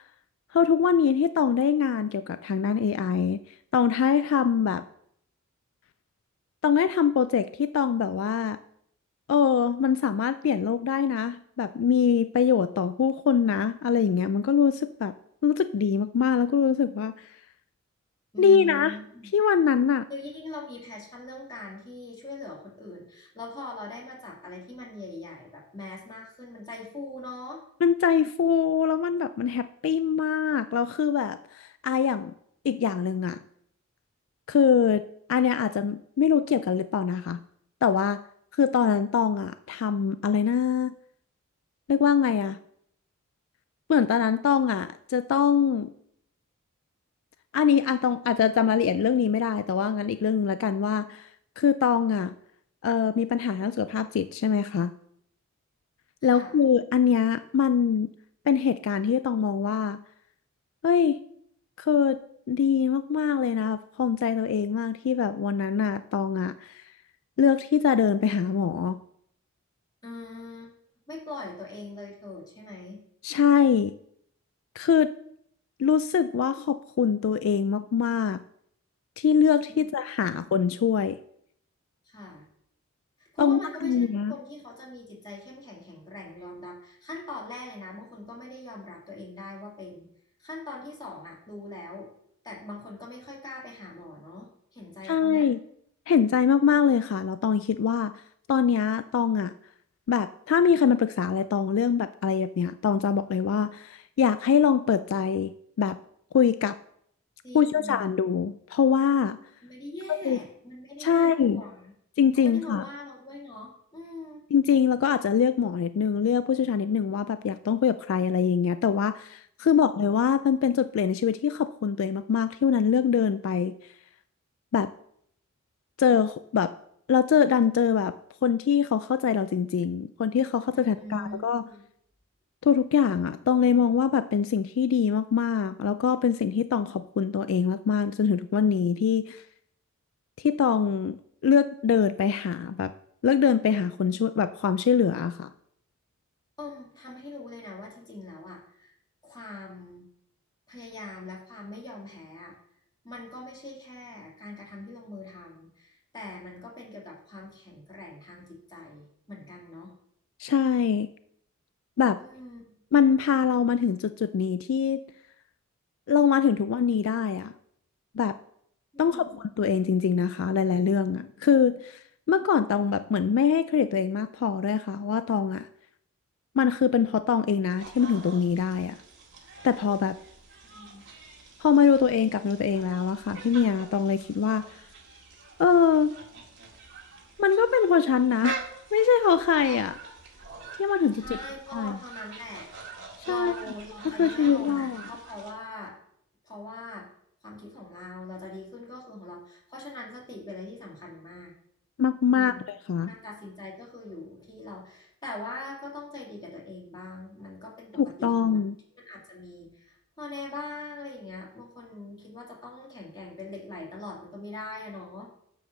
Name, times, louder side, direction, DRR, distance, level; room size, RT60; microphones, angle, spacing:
voice 1, 0.5-3.4 3.7-4.8 6.6-8.6 9.3-15.1 15.4-17.1 18.4-18.9 19.3-20.1 27.8-32.3 32.6-33.4 34.5-35.0 35.3-37.4 37.8-38.2 38.6-40.9 41.9-42.6 43.9-45.9 47.5-51.3 51.6-52.3 52.8-54.9 56.2-58.1 58.5-60.0 60.8-61.2 61.8-62.2 62.5-66.7 67.4-69.0 73.2-73.9 74.8-75.1 75.8-78.4 79.2-81.2 83.4-84.3 95.0-95.6 96.1-98.1 98.5-99.5 100.1-105.5 105.8-106.0 106.3-106.8 107.5-109.4 110.1-110.4 111.0-111.6 112.2-112.9 114.5-123.7 124.7-124.9 126.0-126.7 127.1-128.1 128.4-131.6 132.6-139.4 140.4-141.2 141.4-142.9 143.2-145.5 160.4-161.1 162.0-162.2 162.9-165.0 166.1-167.5 168.2-168.4 169.0-172.0 172.3-175.7 176.6-179.0 179.6-180.2 181.6-184.7 185.6-186.1 187.4-188.6 188.9-190.0 190.8-191.4 191.7-192.0 193.3-193.5 194.0-195.1 202.0-203.1 208.0-208.8, left 7 dB, 70° left, 13 dB, 0.3 m, -23 dB
voice 2, 18.3-19.3 20.1-27.6 56.2-56.6 70.0-70.7 71.1-73.0 79.7-79.9 82.1-82.5 83.3-90.1 90.4-92.1 92.4-95.5 107.4-108.1 109.6-111.9 112.3-114.4 119.6-119.8 130.7-131.9 146.6-148.9 149.2-150.0 150.7-152.5 153.0-159.9 162.2-162.7 168.9-169.4 180.6-181.1 191.2-192.7 193.3-196.0 196.4-197.1 197.4-201.5 202.3-202.6 203.1-208.6 209.0-215.3, left 2 dB, 20° left, -3 dB, 2.2 m, -41 dB
sound 1, 177.8-195.5, right 4 dB, 60° right, 2.0 m, -44 dB
9.3 x 4.7 x 6.5 m, 0.69 s
head